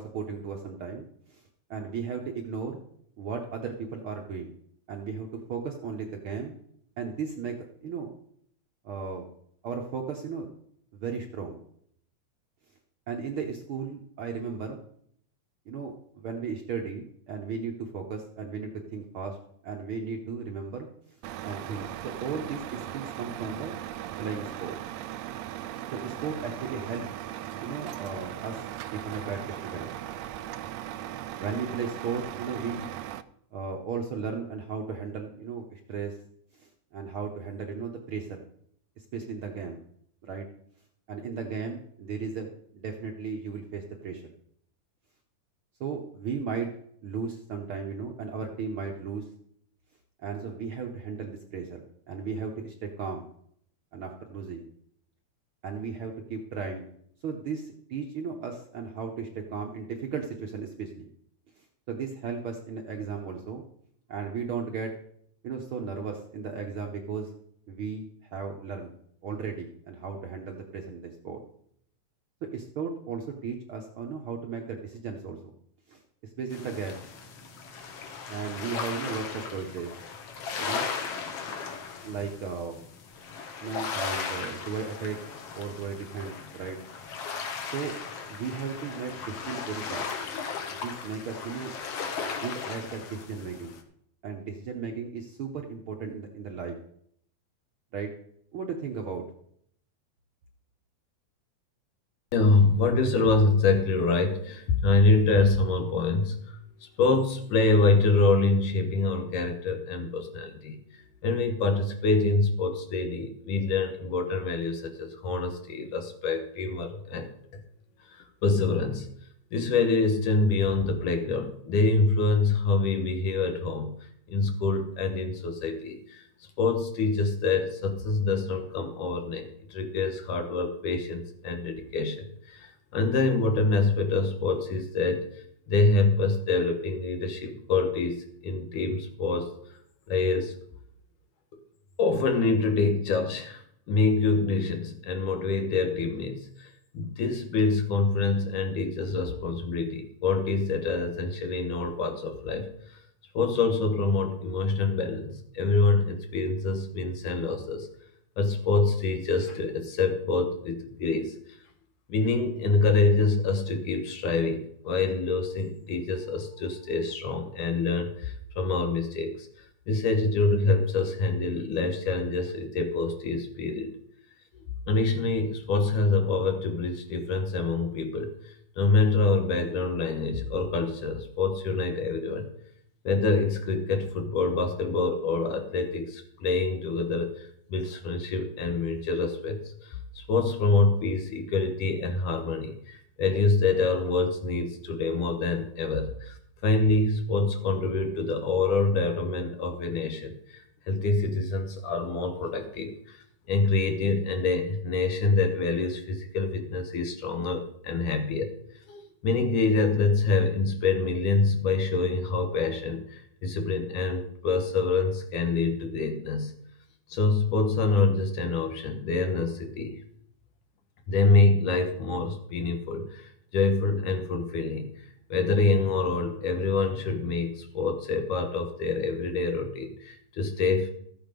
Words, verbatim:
supporting to us sometime, and we have to ignore what other people are doing, and we have to focus only the game, and this make you know uh, our focus you know very strong. And in the school I remember, you know when we study and we need to focus and we need to think fast and we need to remember and think, so all these skills come from the playing sport. So sport actually helps you know uh, us become a better student. When we play sport, you know we uh, also learn and how to handle you know stress and how to handle you know the pressure, especially in the game, right? And in the game there is a definitely you will face the pressure. So we might lose sometime, you know and our team might lose, and so we have to handle this pressure and we have to stay calm and after losing, and we have to keep trying. So this teach you know us and how to stay calm in difficult situation especially. So this help us in exam also, and we don't get you know so nervous in the exam because we have learned already and how to handle the pressure in the sport. So sport also teach us you know how to make the decisions also, especially in the game, and we have you know, lots of choices, you know, like uh, you know, and, uh, do I attack or do I defend, right? So we have to make decisions very fast. This make us you know good at decision making, and decision making is super important in the in the life, right? What do you think about? Yeah, what you said was exactly right. Now I need to add some more points. Sports play a vital role in shaping our character and personality. When we participate in sports daily, we learn important values such as honesty, respect, teamwork, and perseverance. This value extend beyond the playground. They influence how we behave at home, in school, and in society. Sports teach us that success does not come overnight. It requires hard work, patience, and dedication. Another important aspect of sports is that they help us developing leadership qualities in team sports. Players often need to take charge, make quick decisions, and motivate their teammates. This builds confidence and teaches responsibility, qualities that are essential in all parts of life. Sports also promote emotional balance. Everyone experiences wins and losses, but sports teach us to accept both with grace. Winning encourages us to keep striving, while losing teaches us to stay strong and learn from our mistakes. This attitude helps us handle life's challenges with a positive spirit. Additionally, sports have the power to bridge difference among people. No matter our background, language, or culture, sports unite everyone. Whether it's cricket, football, basketball, or athletics, playing together builds friendship and mutual respect. Sports promote peace, equality, and harmony, values that our world needs today more than ever. Finally, sports contribute to the overall development of a nation. Healthy citizens are more productive and creative, and a nation that values physical fitness is stronger and happier. Many great athletes have inspired millions by showing how passion, discipline, and perseverance can lead to greatness. So, sports are not just an option, they are necessity. They make life more meaningful, joyful, and fulfilling. Whether young or old, everyone should make sports a part of their everyday routine to stay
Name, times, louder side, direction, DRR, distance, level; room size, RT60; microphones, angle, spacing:
voice 1, 0.0-1.4 1.7-2.8 3.2-4.5 4.9-6.6 7.0-7.6 7.8-8.1 8.8-9.3 9.6-10.5 10.9-11.6 13.1-14.8 15.7-19.4 19.6-20.9 21.4-21.9 22.2-23.8 24.2-24.7 25.9-27.0 27.6-29.9 31.4-32.9 33.5-36.2 36.5-38.4 39.1-39.8 40.2-40.5 41.1-44.3 45.8-46.7 47.0-49.3 50.2-53.2 53.9-54.7 55.6-56.8 57.2-61.1 61.9-63.6 64.1-64.9 65.4-67.3 67.7-68.9 69.2-71.4 72.4-75.5 75.9-76.0 76.4-77.0 78.3-79.9 80.6-80.9 82.0-82.8 83.6-85.2 85.5-86.8 87.7-87.9 88.3-90.1 90.7-91.7 92.3-93.7 94.2-96.8 97.9-98.1 98.5-99.2, right 5 dB, 65° right, 2 dB, 1.3 m, -35 dB
Truck, 21.2-33.2, right 12 dB, 80° right, 1.5 m, -38 dB
sound 1, 76.5-93.8, left 6 dB, 60° left, 2.0 m, -37 dB
voice 2, 102.3-110.8 111.2-117.3 117.5-117.6 118.1-119.1 119.5-124.0 124.3-126.2 126.6-135.2 135.7-139.5 140.1-140.5 142.0-143.6 143.9-153.0 153.3-157.9 158.4-161.4 162.1-169.5 169.9-173.9 174.5-182.5 183.0-196.4 196.6-203.2 203.5-208.5 208.9-216.5 217.1-220.0 221.1-224.9 225.3-230.9, left 3 dB, 85° left, 6 dB, 2.9 m, -26 dB
14.0 x 8.0 x 5.2 m, 0.67 s
omnidirectional pair, 3.5 m